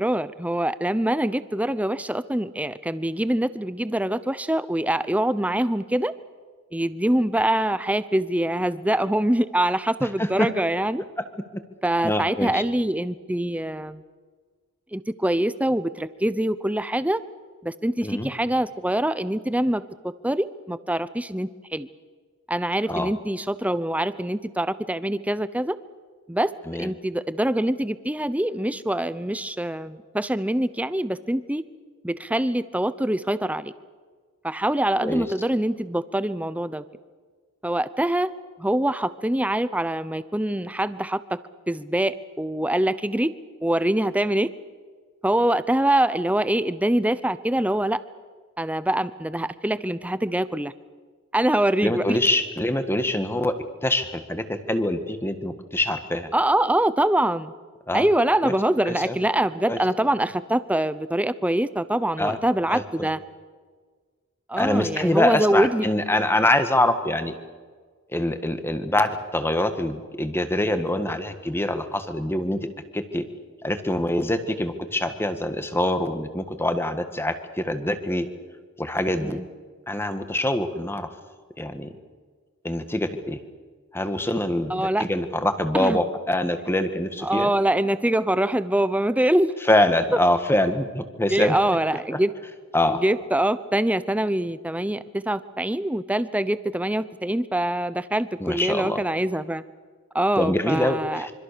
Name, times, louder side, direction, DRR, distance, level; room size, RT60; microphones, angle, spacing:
voice 1, 0.0-6.1 6.7-11.0 11.8-14.0 14.9-17.2 17.6-21.9 22.5-25.8 26.3-31.6 32.0-33.7 34.4-36.8 37.6-38.3 38.6-41.4 41.7-43.3 43.6-44.5 45.2-48.0 48.6-50.7 51.3-52.0 56.3-57.5 57.9-63.2 64.5-65.9 79.2-79.5 84.7-85.1 85.7-86.0 87.2-89.5 91.3-92.3 92.9-99.6 100.1-101.3, right 1 dB, 5° right, 14 dB, 0.8 m, -24 dB
voice 2, 10.0-10.5 12.0-12.6 18.0-18.3 22.9-23.1 26.7-26.9 35.0-35.2 51.8-53.5 53.8-56.3 57.9-58.1 58.4-58.5 58.9-59.2 59.7-59.8 62.2-62.4 62.7-63.1 64.6-67.4 68.1-72.6 72.9-73.3 73.6-78.3 78.8-79.4 79.9-81.1 81.6-81.9 82.6-83.4 83.9-87.5 89.7-91.6 92.1-92.2 92.7-93.0 98.4-99.0 100.4-101.3, left 1 dB, 10° left, 9 dB, 1.6 m, -24 dB
26.0 x 25.0 x 6.8 m, 1.5 s
head